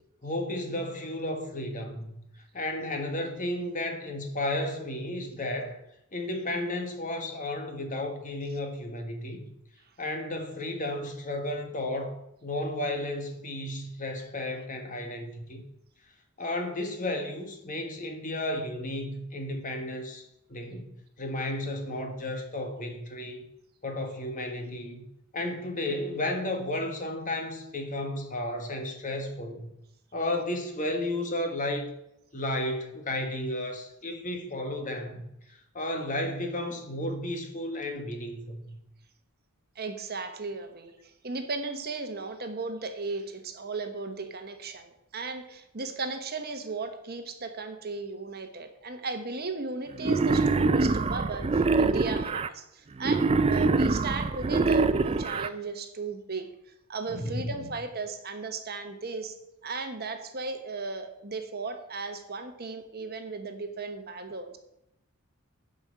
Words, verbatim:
Hope is the fuel of freedom. And another thing that inspires me is that independence was earned without giving up humanity, and the freedom struggle taught non-violence, peace, respect, and identity. And these values makes India unique. Independence Day reminds us not just of victory but of humanity. And today, when the world sometimes becomes harsh and stressful, uh, these values are like light guiding us. If we follow them, our life becomes more peaceful and meaningful. Exactly, Ravi. Independence Day is not about the age, it's all about the connection. And this connection is what keeps the country united. And I believe unity is the strongest power India has. And when we stand together, no challenge is too big. Our freedom fighters understand this, and that's why uh, they fought as one team, even with the different backgrounds.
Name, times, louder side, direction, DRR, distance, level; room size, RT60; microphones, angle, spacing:
voice 1, 0.2-2.2 2.5-5.8 6.1-9.5 10.0-15.6 16.4-20.2 20.5-20.9 21.2-23.4 23.8-25.0 25.3-29.7 30.1-31.9 32.3-38.8 57.1-57.7, left 1 dB, 35° left, 4 dB, 1.6 m, -33 dB
voice 2, 39.7-56.5 56.9-59.3 59.6-64.6, right 3 dB, 45° right, 6 dB, 1.2 m, -36 dB
Wild animals, 50.0-52.5 53.0-55.5, right 3 dB, 25° right, 0.4 m, -24 dB
10.0 x 5.4 x 7.5 m, 0.83 s
head